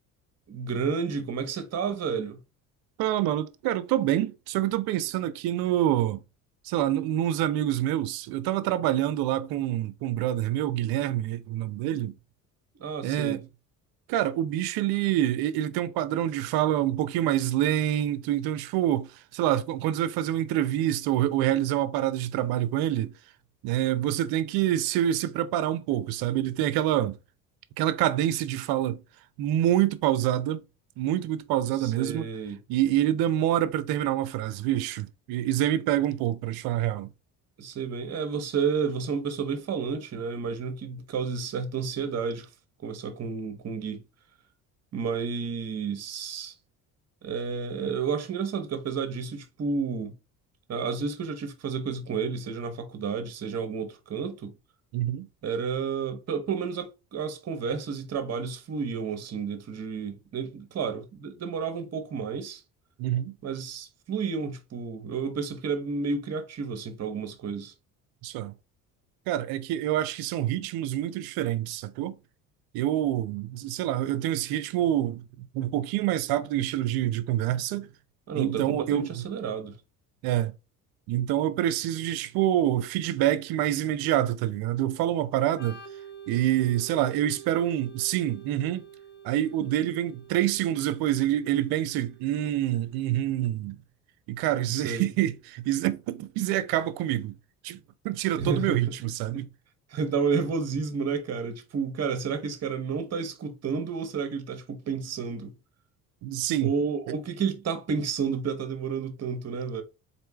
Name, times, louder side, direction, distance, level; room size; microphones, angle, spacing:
voice 1, 0.5-2.4 12.8-13.4 31.7-32.6 37.6-42.5 42.8-44.0 44.9-46.5 47.2-50.1 50.7-54.5 55.4-62.6 63.4-67.7 78.3-79.8 94.7-95.1 98.4-98.9 99.3-99.4 99.9-105.5 106.6-109.8, right 5 dB, 35° right, 0.9 m, -31 dB
voice 2, 3.0-6.2 6.6-12.1 13.0-13.5 14.1-23.1 23.6-27.2 27.8-29.0 29.4-30.6 31.0-32.3 32.7-37.1 54.9-55.3 63.0-63.3 68.2-68.5 69.3-72.2 72.7-77.9 78.3-79.2 80.2-80.5 81.1-85.8 86.3-88.8 89.2-93.8 94.3-97.4 97.6-97.8 98.0-99.5 106.2-106.7, right 12 dB, 50° right, 0.6 m, -26 dB
Organ, 85.5-93.0, right 7 dB, 25° left, 1.2 m, -48 dB
4.4 x 2.7 x 3.1 m
figure-of-eight pair, 55°, 46 cm